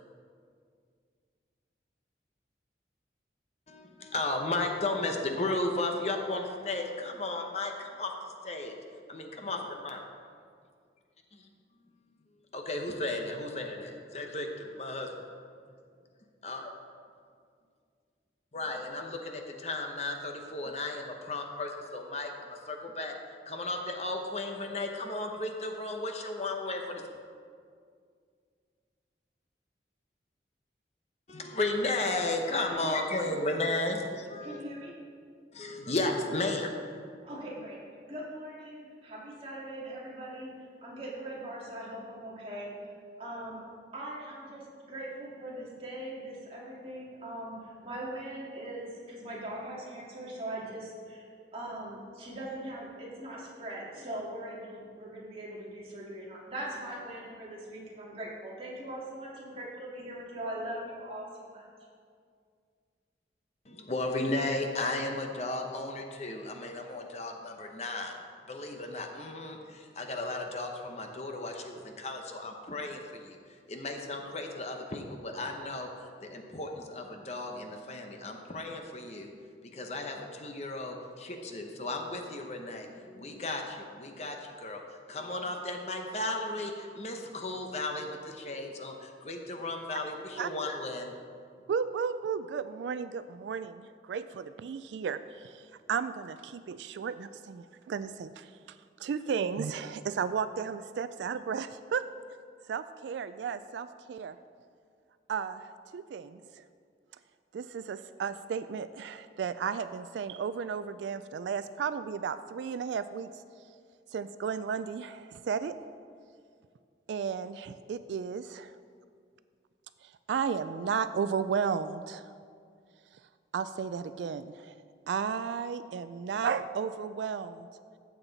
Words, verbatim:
Oh, Mike, don't mess the groove up. You up on the stage. Come on, Mike. Come off the stage. I mean, come off the mic. Okay, who's saying that? Who's saying that? That's Victor, my husband. Uh, right, and I'm looking at the time, nine thirty-four, and I am a prompt person, so Mike, I'm going to circle back. Coming off that old Queen Renee, come on, greet the room. What's your one win for this? Renee, come on, Queen Renee. Can you hear me? Yes, ma'am. Okay, great. Good morning. Happy Saturday to everybody. I'm getting red bar, so I hope I'm okay. Um, I am just grateful for this day, this everything. Um, my win is because my dog has cancer, so I just um she doesn't have it's not spread, so we're able to we're going to be able to do surgery, and I, that's my win for this week, and I'm grateful. Thank you all so much. I'm grateful to be here with you all. I love you all so much. Well, Renee, I am a dog owner too. I mean, I'm on dog number nine, believe it or not. Mm-hmm. I got a lot of dogs from my daughter while she was in college, so I'm praying for you. It may sound crazy to other people, but I know the importance of a dog in the family. I'm praying for you because I have a two-year-old Shih Tzu, so I'm with you, Renee. We got you. We got you, girl. Come on off that mic, Valerie. Miss Cool Valley with the shades on. Greet the room, Valley. What's your one win? Woo, woo, woo. Good morning, good morning. Grateful to be here. I'm going to keep it short, and I'm saying, I'm going to say two things as I walk down the steps out of breath. Self-care, yes, self-care. Uh, two things. This is a, a statement that I have been saying over and over again for the last probably about three and a half weeks since Glenn Lundy said it. And it is, I am not overwhelmed. I'll say that again. I am not overwhelmed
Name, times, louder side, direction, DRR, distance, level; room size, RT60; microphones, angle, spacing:
voice 1, 3.7-8.8 9.1-10.0 11.3-11.5 12.5-15.4 16.4-16.7 18.5-27.0 31.3-34.6 35.5-37.1 63.6-68.2 68.5-79.3 79.6-91.1, left 2 dB, 35° left, 3 dB, 0.8 m, -35 dB
voice 2, 32.7-33.3 34.4-34.9 37.2-37.8 38.1-42.9 43.2-43.6 43.9-51.2 51.5-61.6, right 1 dB, 30° right, -6 dB, 2.4 m, -41 dB
voice 3, 91.7-98.5 99.0-102.0 102.7-104.4 105.3-105.6 105.9-106.4 107.5-113.3 114.1-115.7 117.1-118.8 120.0-122.3 123.5-124.8 125.1-127.7, right 6 dB, 85° right, 13 dB, 0.3 m, -34 dB
14.5 x 7.2 x 4.0 m, 2.2 s
head